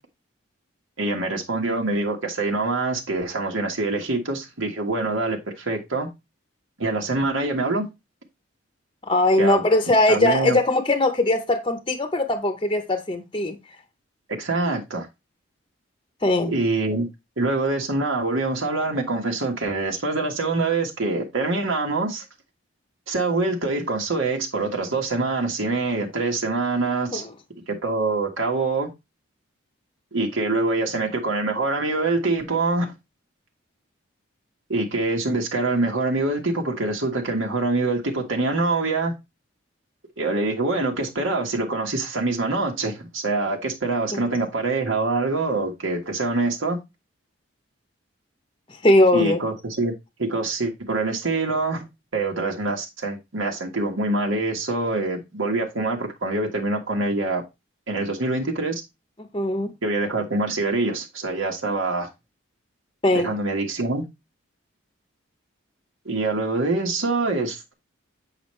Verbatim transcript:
Ella me respondió, me dijo que hasta ahí nomás, que estamos bien así de lejitos. Dije, bueno, dale, perfecto. Y a la semana ella me habló. Ay, no, Ya, pero o sea, ella, ella hablé, como que no quería estar contigo, pero tampoco quería estar sin ti. exacto. Sí. Y, y luego de eso, nada, volvimos a hablar. Me confesó que después de la segunda vez que terminamos, se ha vuelto a ir con su ex por otras dos semanas y media, tres semanas, y que todo acabó. Y que luego ella se metió con el mejor amigo del tipo. Y que es un descaro al mejor amigo del tipo porque resulta que el mejor amigo del tipo tenía novia. Y yo le dije, bueno, ¿qué esperabas si lo conociste esa misma noche? O sea, ¿qué esperabas? ¿Que no tenga pareja o algo? ¿O que te sea honesto? Sí, Y obvio. cosas así, y cosas así por el estilo. Eh, otra vez me ha, sen- me ha sentido muy mal eso. Eh, volví a fumar porque cuando yo había terminado con ella en el dos mil veintitrés, Ujú. yo había dejado de fumar cigarrillos. O sea, ya estaba Sí. dejando mi adicción. Y ya luego de eso, es,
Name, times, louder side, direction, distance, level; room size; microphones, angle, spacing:
voice 1, 1.0-6.1 6.8-7.9 9.4-9.6 10.1-10.6 14.3-15.1 16.5-17.1 17.4-22.2 23.1-27.2 27.7-28.9 30.1-32.9 34.7-39.1 40.2-46.8 49.1-49.9 50.2-51.9 52.1-57.4 57.9-58.8 59.8-62.1 63.1-64.0 66.0-67.7, right 3 dB, 75° right, 1.5 m, -25 dB
voice 2, 9.1-13.6 16.2-16.6 27.1-27.2 44.1-44.3 48.8-49.4 59.3-59.7 63.0-63.3, left 1 dB, 25° left, 0.8 m, -20 dB
8.0 x 5.1 x 3.1 m
head